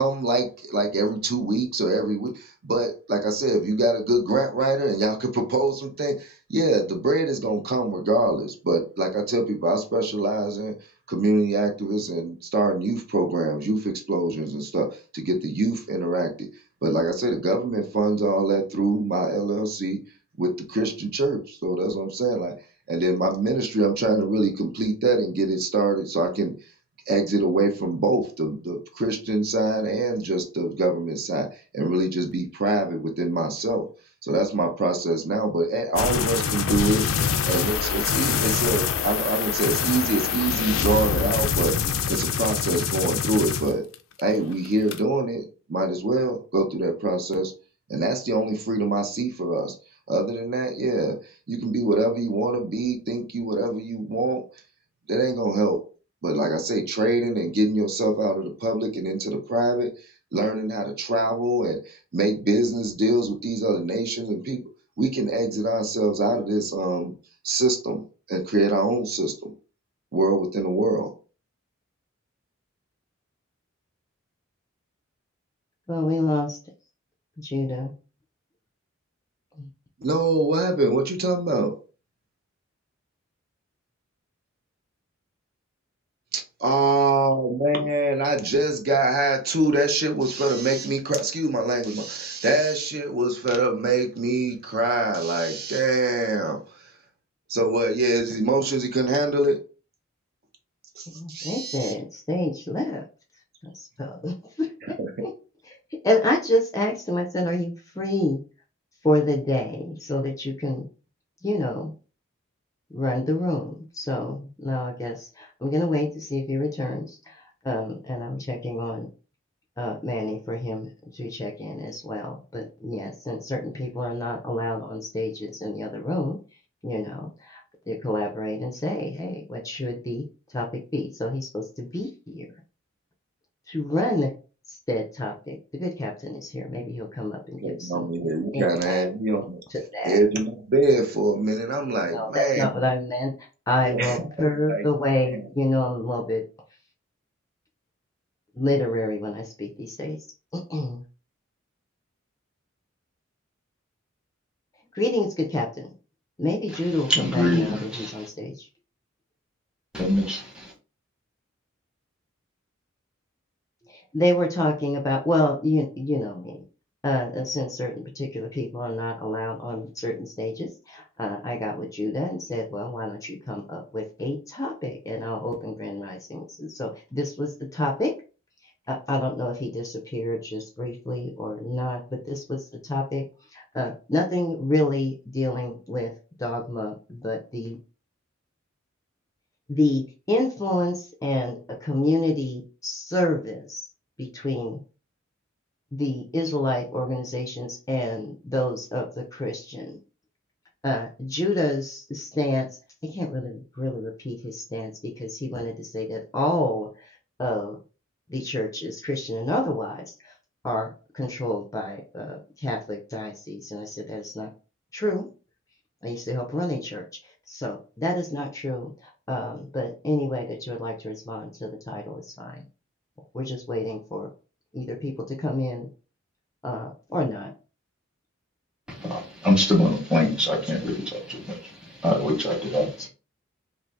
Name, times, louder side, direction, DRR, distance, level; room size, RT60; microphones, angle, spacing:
voice 1, 0.0-10.7 11.1-14.9 15.1-16.5 16.8-20.0 20.4-22.5 22.9-26.5 27.1-31.5 31.7-33.8 34.2-37.0 37.5-41.7 42.1-43.9 44.2-47.5 47.9-49.8 50.1-51.1 51.5-54.4 55.1-55.8 56.2-59.9 60.3-64.6 65.0-67.1 67.4-68.0 68.3-69.5 70.1-71.1 80.0-81.7 86.3-96.6 97.5-99.6 101.0-101.9 105.0-105.1 137.6-139.6 140.0-142.7 143.9-144.9 145.3-145.4, right 2 dB, 50° right, 4 dB, 0.5 m, -24 dB
sound 1, 36.0-44.2 44.5-45.0, left 7 dB, 75° left, 0.4 m, -25 dB
voice 2, 75.9-76.6 77.4-77.9 79.6-79.7 101.1-103.0 103.6-105.3 105.7-105.8 106.0-108.4 109.0-110.9 111.4-111.9 112.9-119.1 119.8-126.4 126.8-130.2 130.5-130.7 130.9-132.5 133.7-134.3 134.7-138.0 138.5-139.0 139.7-140.2 142.1-143.3 143.7-146.4 148.6-150.2 150.5-151.0 154.9-155.9 156.4-158.7 163.9-166.6 167.0-178.1 178.9-183.2 183.5-186.1 186.4-187.8 189.7-193.9 194.2-194.8 195.9-200.0 200.8-202.7 203.0-207.8 208.3-210.3 210.6-214.5 214.9-215.3 216.0-222.6 223.3-224.3 224.7-225.9 226.6-227.5 233.0-233.1, left 1 dB, 15° left, 1 dB, 0.4 m, -28 dB
voice 3, 157.1-158.3 159.9-160.7 228.9-233.0, left 1 dB, 5° right, -2 dB, 0.9 m, -24 dB
2.6 x 2.5 x 3.3 m, 0.34 s
head